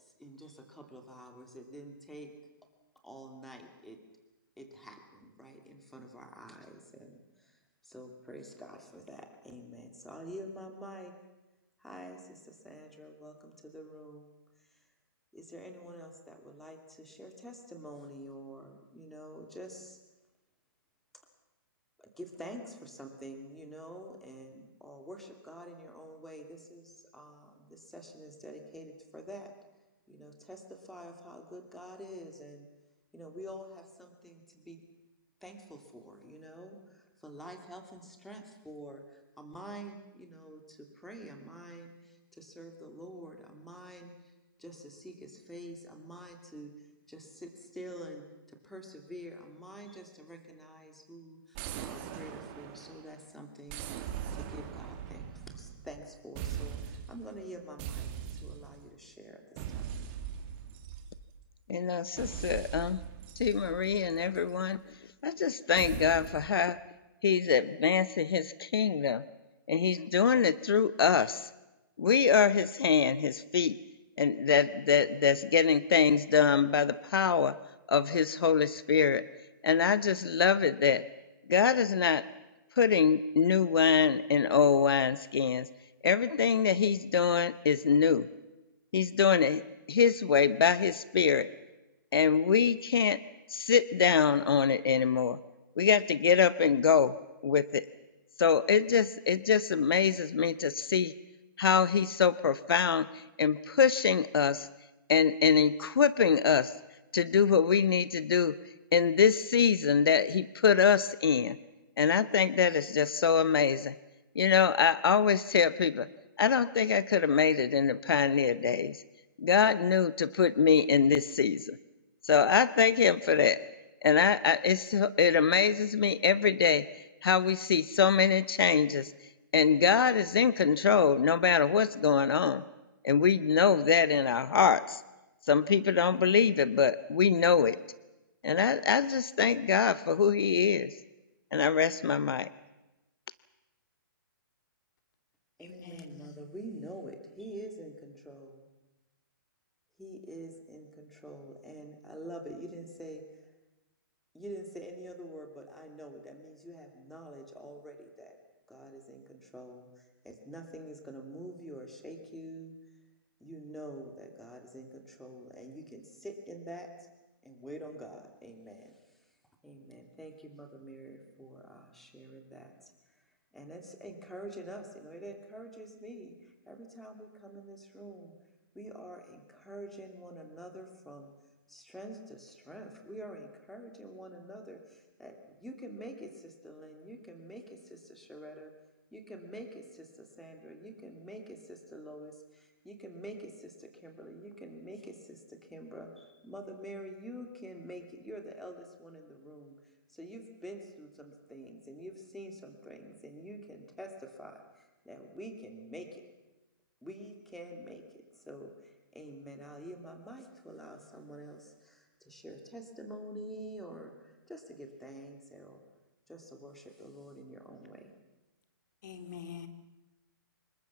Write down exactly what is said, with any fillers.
in just a couple of hours. It didn't take all night. It it happened right in front of our eyes. And so praise God for that. Amen. So I'll yield my mic. Hi, Sister Sandra. Welcome to the room. Is there anyone else that would like to share testimony or, you know, just give thanks for something, you know, and or worship God in your own way? This is um, this session is dedicated for that. You know, testify of how good God is, and you know, we all have something to be thankful for. You know, for life, health, and strength, for a mind, you know, to pray, a mind to serve the Lord, a mind just to seek His face, a mind to just sit still and to persevere, a mind just to recognize who God is greater for. So that's something to give God thanks, thanks for. So I'm going to yield my mic to allow you to share at this time. You know, Sister um, T. Marie and everyone, I just thank God for how He's advancing His kingdom, and He's doing it through us. We are His hand, His feet, and that, that that's getting things done by the power of His Holy Spirit. And I just love it that God is not putting new wine in old wineskins. Everything that He's doing is new. He's doing it His way, by His Spirit. And we can't sit down on it anymore. We got to get up and go with it. So it just it just amazes me to see how He's so profound in pushing us and, and equipping us to do what we need to do in this season that He put us in. And I think that is just so amazing. You know, I always tell people, I don't think I could have made it in the pioneer days. God knew to put me in this season. So I thank Him for that. And I, I it's, it amazes me every day how we see so many changes. And God is in control no matter what's going on. And we know that in our hearts. Some people don't believe it, but we know it. And I, I just thank God for who He is. And I rest my mic. Amen, Mother. We know it. He is in control. He is in control. And I love it. You didn't say, you didn't say any other word, but I know it. That means you have knowledge already that God is in control. If nothing is going to move you or shake you, you know that God is in control. And you can sit in that and wait on God. Amen. Amen. Thank you, Mother Mary, for uh, sharing that. And it's encouraging us. You know, it encourages me. Every time we come in this room, we are encouraging one another from strength to strength. We are encouraging one another that you can make it, Sister Lynn. You can make it, Sister Sharetta. You can make it, Sister Sandra. You can make it, Sister Lois. You can make it, Sister Kimberly. You can make it, Sister Kimbra. Mother Mary, you can make it. You're the eldest one in the room. So you've been through some things and you've seen some things, and you can testify that we can make it. We can make it. So, amen. I'll yield my mic to allow someone else to share testimony or just to give thanks or just to worship the Lord in your own way. Amen.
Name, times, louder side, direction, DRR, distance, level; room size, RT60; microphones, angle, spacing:
voice 1, 0.0-2.3 3.0-4.0 4.6-11.1 11.8-14.4 14.7-14.8 15.3-20.0 22.0-29.5 30.1-32.7 33.1-34.8 35.4-46.7 47.1-58.1 58.4-60.0 145.6-148.7 150.0-153.5 154.3-158.4 158.7-162.7 163.4-166.9 167.4-169.3 169.6-178.3 178.7-181.3 181.7-188.7 189.1-206.2 207.0-215.8 216.3-218.1, equal, ahead, 4 dB, 2.6 m, -47 dB
sound 1, 51.5-53.1 53.7-56.0 56.4-57.2 57.8-58.8 59.6-61.4 62.2-64.6 65.8-66.5, right 9 dB, 30° right, 2.2 m, -40 dB
voice 2, 61.7-63.0 63.4-66.8 67.2-69.3 69.7-71.5 72.0-73.8 74.2-77.6 77.9-79.3 79.6-81.1 81.4-82.3 82.7-85.7 86.0-88.3 88.9-89.6 89.9-91.5 92.1-93.2 93.5-95.4 95.8-97.9 98.4-101.1 101.6-111.6 112.0-114.0 114.3-116.1 116.4-119.0 119.4-121.8 122.2-123.6 124.0-132.6 133.0-135.0 135.4-137.8 138.4-141.0 141.5-142.5, left 7 dB, 85° left, 18 dB, 0.7 m, -25 dB
voice 3, 145.6-146.3 219.0-219.7, left 7 dB, 55° left, 8 dB, 2.7 m, -45 dB
26.5 x 21.0 x 7.2 m, 1.0 s
hypercardioid pair, 155°, 12 cm